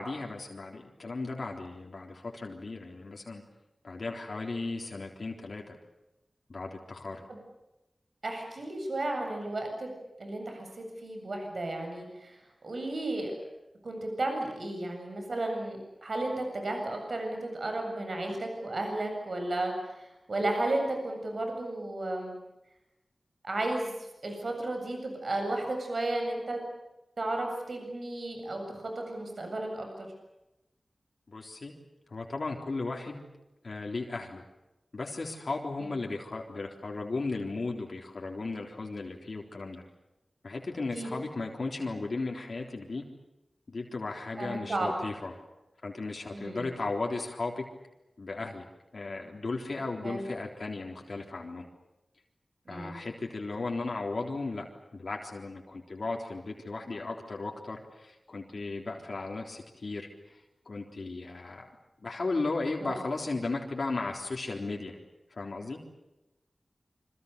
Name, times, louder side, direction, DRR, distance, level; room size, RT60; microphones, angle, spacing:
voice 1, 0.0-3.4 3.8-5.8 6.5-7.3 31.3-31.7 32.1-33.2 33.6-34.4 34.9-39.8 40.4-43.1 43.7-45.3 45.8-47.6 48.2-48.6 48.9-51.7 52.7-54.7 54.9-61.7 62.0-65.0 65.3-65.8, left 3 dB, 60° left, 1 dB, 3.8 m, -36 dB
voice 2, 8.2-9.9 10.2-12.4 12.6-13.3 13.8-19.7 20.0-22.4 23.4-23.9 24.2-26.6 27.2-29.9 40.9-41.1 44.4-44.9 46.3-46.7 50.0-50.2 52.7-53.0 62.8-63.0, right 2 dB, 60° right, 3 dB, 7.8 m, -33 dB
27.5 x 26.0 x 6.9 m, 0.95 s
wide cardioid pair, 95°, 0 cm